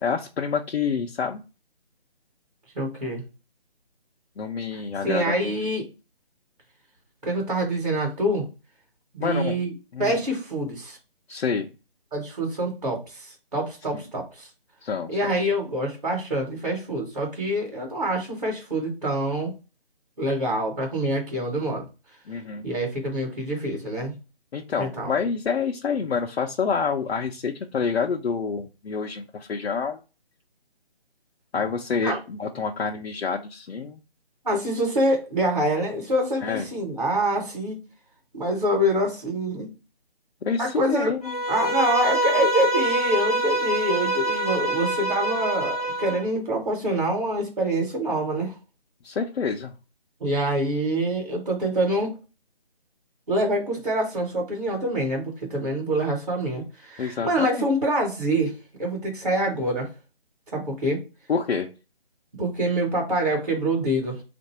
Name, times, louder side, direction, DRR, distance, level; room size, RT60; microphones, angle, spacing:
voice 1, 0.0-1.4 4.4-5.4 9.2-9.5 9.9-10.2 11.3-11.7 14.8-15.3 22.3-22.7 24.5-30.0 31.5-34.0 36.4-36.7 40.4-41.3 49.0-49.7 57.0-57.6 61.3-61.7, left 5 dB, 85° left, 2 dB, 0.6 m, -27 dB
voice 2, 2.7-3.2 4.7-5.9 7.2-8.5 9.1-9.7 10.0-11.0 12.1-14.5 15.1-19.5 20.2-21.9 22.6-24.2 24.8-25.1 32.0-32.2 34.4-37.8 38.3-39.7 40.6-41.1 41.5-48.5 50.2-52.1 53.3-59.9 60.5-61.0 62.4-64.2, right 1 dB, 40° right, 0 dB, 1.1 m, -26 dB
Bowed string instrument, 41.2-46.2, right 1 dB, 40° left, 0.4 m, -25 dB
3.6 x 2.6 x 4.1 m, 0.30 s
hypercardioid pair, 175°, 31 cm